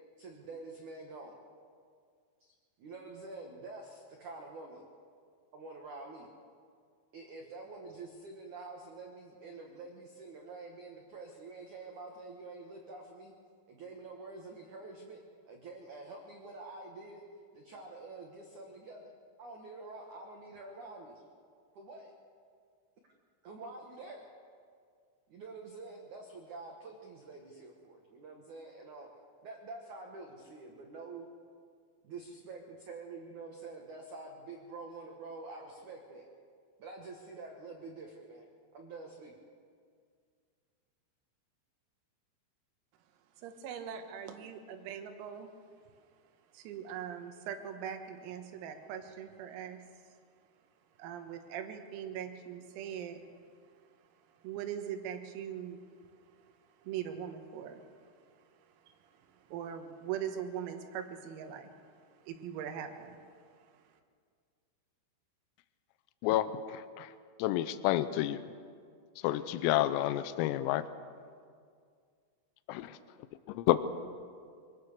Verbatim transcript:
since the day this man gone. You know what I'm saying? That's the kind of woman I want around me. If that woman just sit in the house and let me in the, let me sit in the rain being depressed, and you ain't came out there and you ain't looked out for me and gave me no words of encouragement, and gave and helped me with an idea to try to uh, get something together, I don't need her around, I don't need her around me. For what? And why are you there? You know what I'm saying? That's what God put these ladies here for. You know what I'm saying? And uh, that, that's how I Milton see it. But no disrespect to Taylor, you know what I'm saying? If that's how big bro on the road, I respect that. But I just see that a little bit different, man. I'm done speaking. So Taylor, are you available to um, circle back and answer that question for us? Um, with everything that you said, what is it that you need a woman for? Or what is a woman's purpose in your life, if you were to have one? Well, let me explain it to you so that you guys will understand, right?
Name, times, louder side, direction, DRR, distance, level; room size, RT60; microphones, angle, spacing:
voice 1, 0.2-1.4 2.4-2.5 2.8-4.8 5.5-6.3 7.1-13.3 13.7-15.2 15.5-17.2 17.5-19.1 19.4-21.2 21.8-22.1 23.4-24.2 25.3-29.1 29.4-31.3 32.0-36.3 36.8-38.5 38.7-39.3, right 3 dB, 70° right, 1 dB, 1.9 m, -47 dB
voice 2, 43.4-45.5 46.5-49.8 51.0-53.2 54.4-55.8 56.9-57.9 58.9-59.0 59.5-61.7 62.1-63.2, right 9 dB, 90° right, 6 dB, 4.1 m, -41 dB
voice 3, 66.2-67.1 67.4-68.4 69.2-70.9 72.7-73.0 73.5-73.8, left 14 dB, 85° left, 13 dB, 3.4 m, -30 dB
24.0 x 17.0 x 6.7 m, 2.1 s
omnidirectional pair, 6.0 m